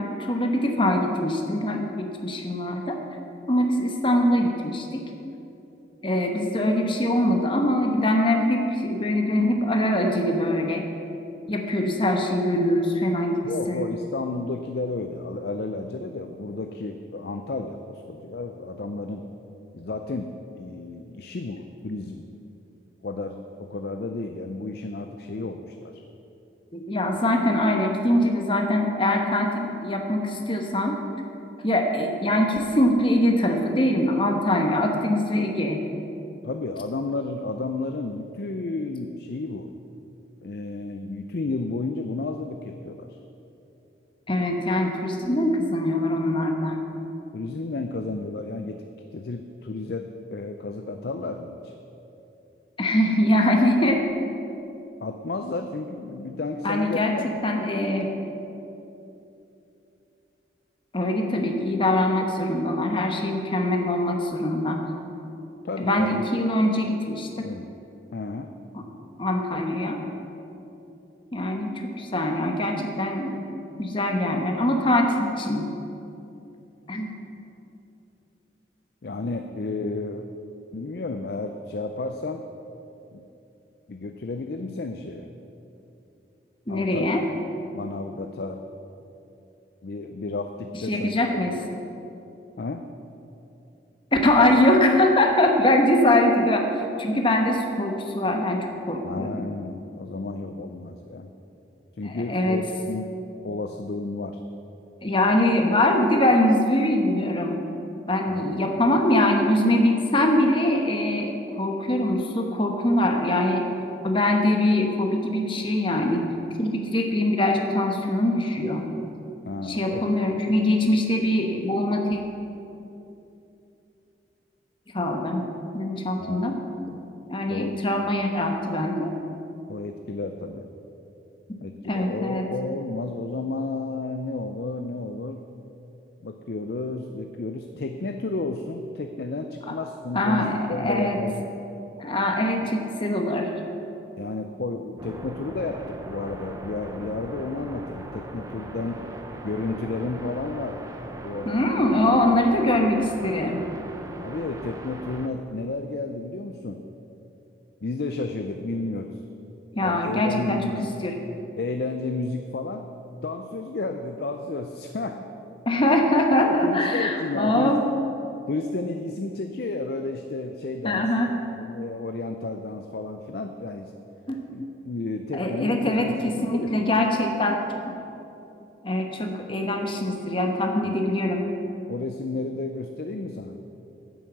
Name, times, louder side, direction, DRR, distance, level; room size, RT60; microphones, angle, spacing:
voice 1, 0.0-3.0 3.5-5.0 6.0-10.8 11.5-13.8 26.7-31.0 31.6-35.8 44.3-46.8 52.8-54.0 56.6-57.1 57.4-58.1 60.9-64.8 65.8-67.5 68.7-68.8 69.2-70.0 71.3-73.3 73.8-75.6 76.9-77.1 86.7-87.3 90.9-91.5 94.1-96.7 97.0-99.4 102.1-102.6 105.0-107.6 108.1-111.3 111.6-113.7 114.0-116.3 116.6-118.8 119.7-122.2 124.9-125.4 125.7-126.6 127.3-129.1 131.9-132.4 139.7-139.8 140.1-141.2 142.0-143.5 151.5-153.6 159.7-160.6 161.0-161.1 165.7-167.8 170.8-171.3 174.3-174.4 175.3-177.6 178.8-181.5, left 1 dB, 30° left, 3 dB, 1.1 m, -23 dB
voice 2, 13.4-19.3 19.7-22.3 23.0-25.9 36.4-39.7 40.4-43.2 47.3-48.8 49.1-51.7 55.0-57.4 65.6-66.3 67.4-67.7 68.1-68.5 79.0-80.3 80.7-82.5 83.1-83.2 83.9-85.3 86.7-87.1 87.7-88.6 89.8-91.2 92.6-92.8 99.0-101.3 102.0-103.1 103.4-104.4 108.3-108.6 119.4-120.0 126.2-126.4 127.5-127.8 129.7-130.7 131.6-135.4 136.2-141.4 144.2-149.0 149.4-150.8 151.2-151.8 152.0-152.1 154.2-156.8 157.8-159.2 159.8-160.9 161.6-162.9 163.2-165.2 166.4-167.7 168.5-171.1 171.6-173.9 174.5-176.7 180.8-181.0 181.9-183.6, left 3 dB, 55° left, 6 dB, 0.5 m, -32 dB
sound 1, 145.0-155.3, right 1 dB, 20° right, 0.7 m, -39 dB
10.0 x 8.0 x 7.3 m, 2.8 s
head